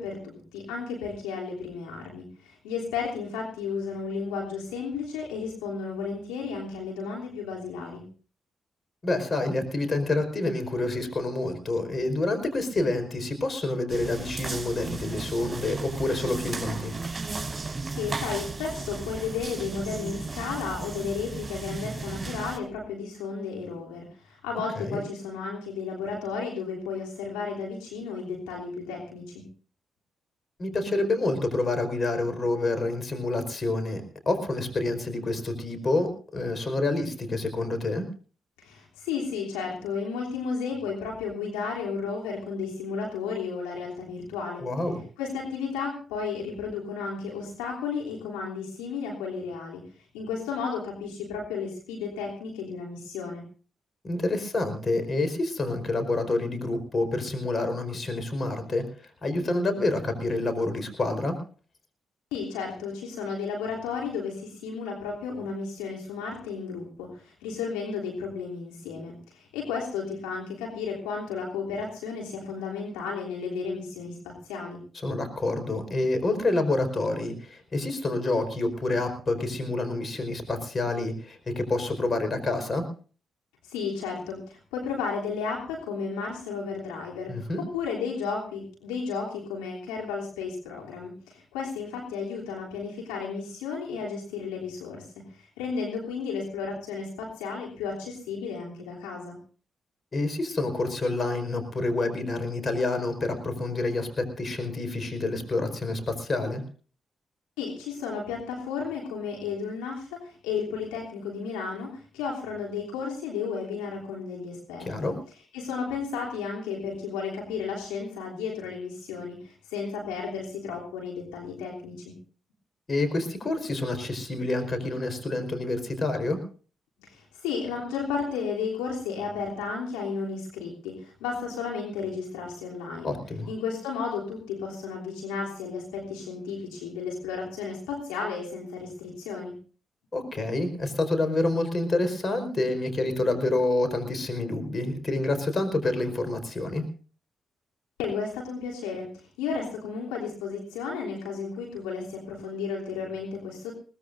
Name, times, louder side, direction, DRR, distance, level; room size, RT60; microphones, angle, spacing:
voice 1, 0.0-8.0 18.0-29.4 38.6-44.6 45.2-49.8 50.1-53.4 62.3-74.8 83.7-99.4 107.6-115.1 115.5-122.1 127.0-133.2 133.5-139.5 148.0-153.7, left 5 dB, 90° left, -2 dB, 3.2 m, -33 dB
voice 2, 9.0-16.9 24.8-25.0 30.6-38.0 44.6-45.0 54.0-61.4 75.0-82.9 87.3-87.6 100.1-106.6 114.8-115.1 122.9-126.4 133.0-133.5 140.1-146.8, left 2 dB, 45° left, 8 dB, 4.7 m, -28 dB
sound 1, 13.9-22.6, right 3 dB, 30° right, 4.8 m, -35 dB
22.0 x 18.5 x 2.6 m, 0.39 s
hypercardioid pair, 45°, 0 cm